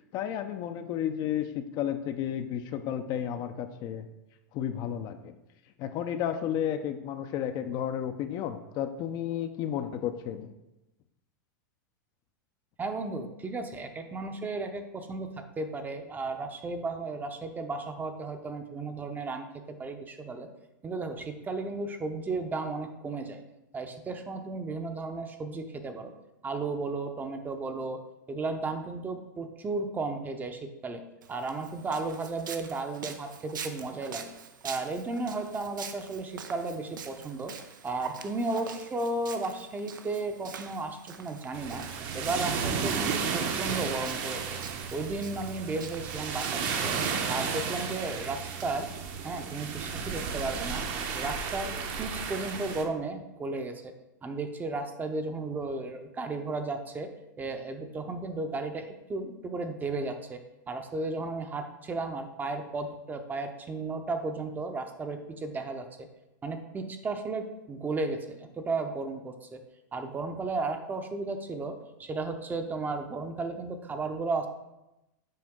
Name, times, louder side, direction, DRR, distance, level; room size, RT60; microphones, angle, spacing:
voice 1, 0.1-4.1 4.5-5.3 5.8-10.5, left 10 dB, 40° left, 8 dB, 0.5 m, -32 dB
voice 2, 12.8-19.5 19.8-20.5 20.8-23.4 23.7-26.1 26.4-28.0 28.3-31.0 31.3-34.3 34.6-37.5 37.8-41.8 42.1-44.6 44.9-47.0 47.3-48.9 49.2-50.8 51.1-53.9 54.2-57.1 57.4-66.1 66.4-69.6 69.9-74.5, right 3 dB, 15° right, 6 dB, 0.7 m, -34 dB
Walk footsteps, 31.2-48.6, right 7 dB, 85° right, 0.7 m, -46 dB
sound 1, 41.5-52.8, right 6 dB, 45° right, 1.0 m, -33 dB
7.7 x 5.1 x 3.7 m, 0.93 s
hypercardioid pair, 115°, 10 cm